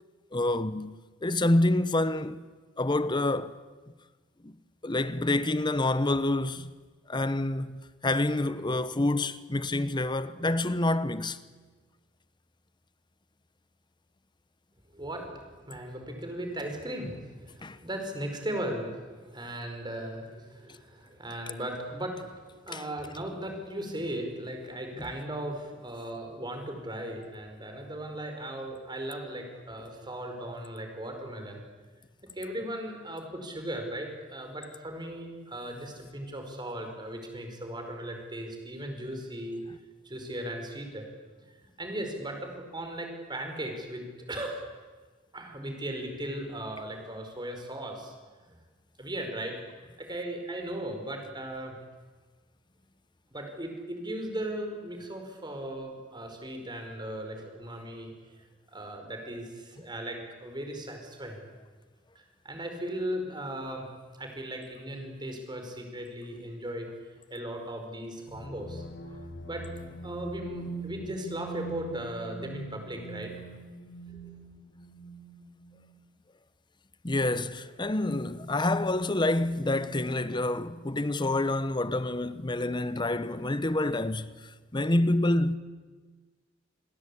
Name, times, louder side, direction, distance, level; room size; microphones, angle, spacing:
voice 1, 0.3-2.4 2.8-3.6 4.4-4.5 4.8-6.7 7.1-11.4 17.6-17.8 22.7-22.8 77.0-84.4 84.7-85.6, left 2 dB, 25° left, 0.9 m, -27 dB
voice 2, 14.9-31.6 32.3-39.6 40.0-41.1 41.8-44.6 45.3-48.1 48.4-48.5 49.0-49.6 50.0-51.8 53.3-58.1 58.7-61.5 62.1-63.9 64.2-66.9 67.3-68.8 69.4-69.6 70.0-73.3 74.1-74.3, right 1 dB, 25° right, 5.1 m, -37 dB
sound 1, 68.3-76.0, right 2 dB, 60° left, 2.9 m, -42 dB
28.5 x 21.5 x 8.6 m
head